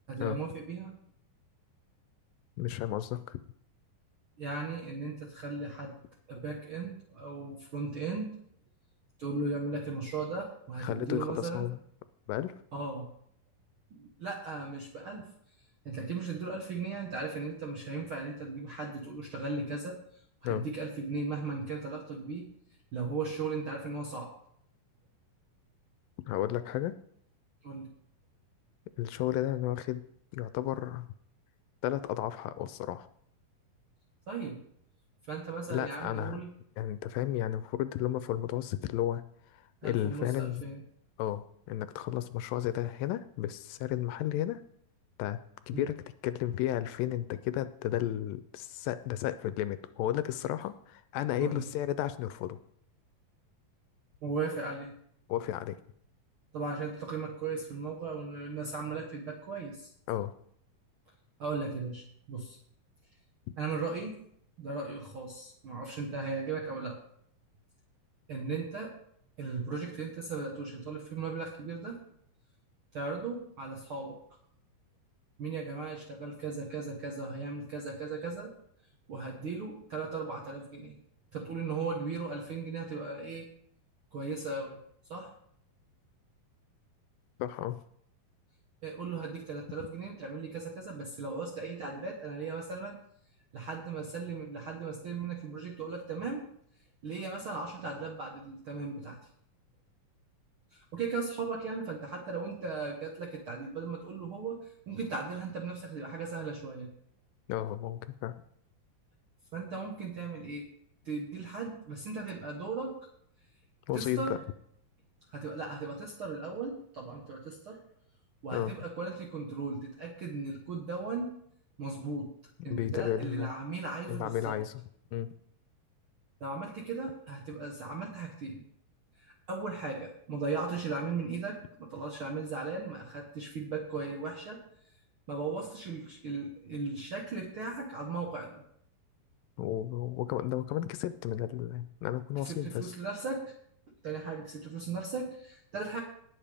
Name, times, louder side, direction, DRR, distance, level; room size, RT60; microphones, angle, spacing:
voice 1, 0.1-1.0 4.4-5.9 6.3-8.3 9.2-11.6 12.7-13.1 13.9-15.3 15.8-20.0 20.4-22.5 22.9-24.3 27.6-27.9 34.3-34.6 35.3-36.5 39.8-40.8 45.7-45.9 51.4-51.6 54.2-54.9 56.5-59.9 61.4-62.6 63.6-64.1 64.6-67.0 68.3-68.9 69.4-72.0 72.9-74.2 75.4-78.5 79.1-80.9 81.3-83.5 84.1-84.8 85.1-85.3 88.8-92.9 93.5-96.5 97.0-99.2 100.7-106.9 109.5-110.7 111.0-113.0 113.9-114.3 115.3-117.8 118.4-121.3 121.8-122.3 122.6-124.6 126.4-128.6 129.2-134.6 135.3-138.6 142.4-143.5 144.0-146.0, right 4 dB, 60° right, 0 dB, 1.3 m, -37 dB
voice 2, 2.6-3.4 10.8-11.8 12.3-12.6 20.4-20.7 26.3-27.0 29.0-30.1 30.3-31.1 31.8-33.1 35.7-36.4 36.8-39.2 39.5-40.7 41.2-44.6 45.2-45.4 45.7-52.6 55.3-55.8 60.1-60.3 87.4-87.8 107.5-108.3 113.9-114.2 118.5-118.7 122.6-123.5 124.1-124.7 125.1-125.3 139.6-142.9, left 13 dB, 80° left, 13 dB, 2.2 m, -33 dB
19.0 x 7.1 x 3.5 m, 0.67 s
omnidirectional pair, 4.2 m